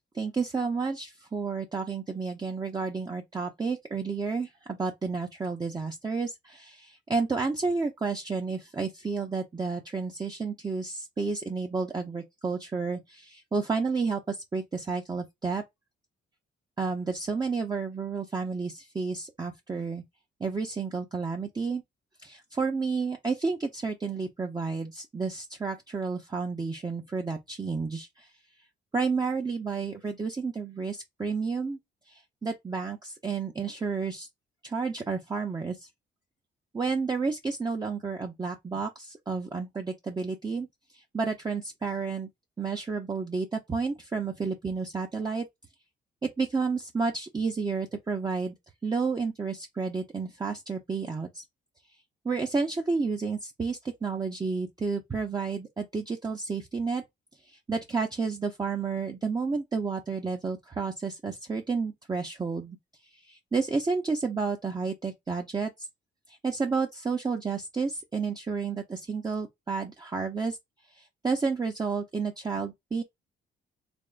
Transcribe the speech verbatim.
Thank you so much for talking to me again regarding our topic earlier about the natural disasters. And to answer your question, if I feel that the transition to space enabled agriculture will finally help us break the cycle of debt um, that so many of our rural families face after every single calamity, for me, I think it certainly provides the structural foundation for that change, primarily by reducing the risk premium that banks and insurers charge our farmers. When the risk is no longer a black box of unpredictability, but a transparent, measurable data point from a Filipino satellite, it becomes much easier to provide low interest credit and faster payouts. We're essentially using space technology to provide a digital safety net that catches the farmer the moment the water level crosses a certain threshold. This isn't just about the high tech gadgets, it's about social justice and ensuring that a single bad harvest doesn't result in a child being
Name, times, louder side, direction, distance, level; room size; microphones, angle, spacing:
voice 1, 0.1-15.6 16.8-20.0 20.4-21.8 22.2-28.3 28.9-31.8 32.1-34.3 34.6-35.9 36.7-40.7 40.9-42.3 42.6-45.5 46.2-48.5 48.8-51.4 52.2-57.0 57.5-62.8 63.2-65.9 66.3-70.6 70.9-73.0, right 4 dB, 20° right, 0.7 m, -31 dB
3.6 x 3.5 x 2.4 m
cardioid pair, 90°, 20 cm